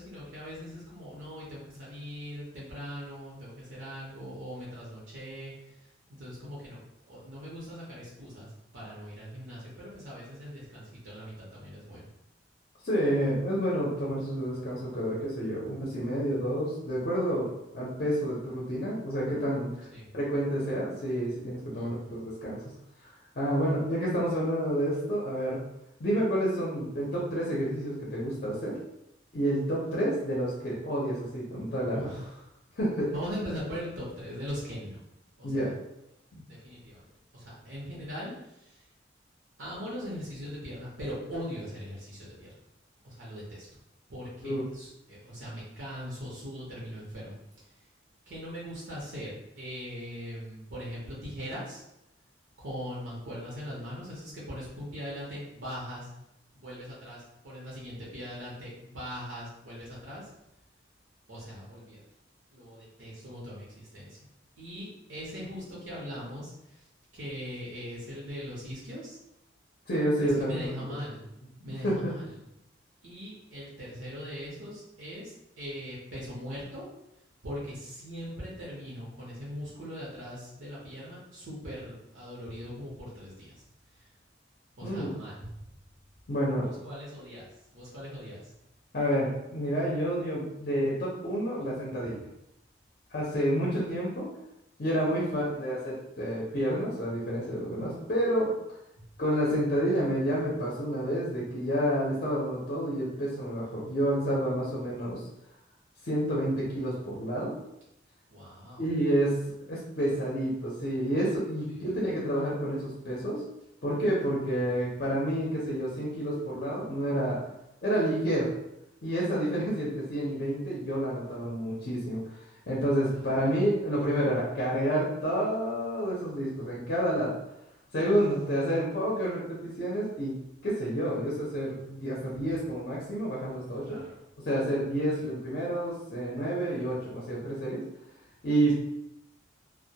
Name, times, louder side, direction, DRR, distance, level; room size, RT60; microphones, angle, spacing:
voice 1, 0.0-6.8 7.1-12.1 19.9-20.1 21.7-22.2 31.9-32.6 33.1-35.0 35.4-35.5 36.5-37.0 37.3-38.9 39.6-42.5 43.0-43.7 44.1-47.9 48.3-51.8 52.6-56.1 56.5-60.3 61.3-62.0 62.5-64.2 64.6-66.9 67.1-69.2 70.2-71.2 71.6-72.3 73.0-76.8 77.4-83.6 83.9-84.1 84.8-85.5 86.6-88.5 95.2-95.5 108.3-108.9 111.7-111.9 123.1-123.5 133.8-134.2 135.1-135.2, equal, 80° right, -6 dB, 0.7 m, -41 dB
voice 2, 12.8-17.5 17.7-19.9 20.1-22.6 23.0-25.6 26.0-28.8 29.3-32.1 32.8-33.1 35.4-35.7 36.3-36.4 44.4-44.6 69.9-70.7 71.8-72.0 84.8-85.1 86.3-86.7 88.9-92.2 93.1-94.3 94.8-98.5 99.2-105.2 106.0-107.6 108.8-109.4 109.7-113.4 113.8-117.4 117.8-118.5 119.0-127.3 127.9-130.4 130.6-134.0 134.4-137.8 138.4-138.7, equal, 50° left, -5 dB, 0.6 m, -29 dB
2.2 x 2.1 x 2.7 m, 0.84 s
head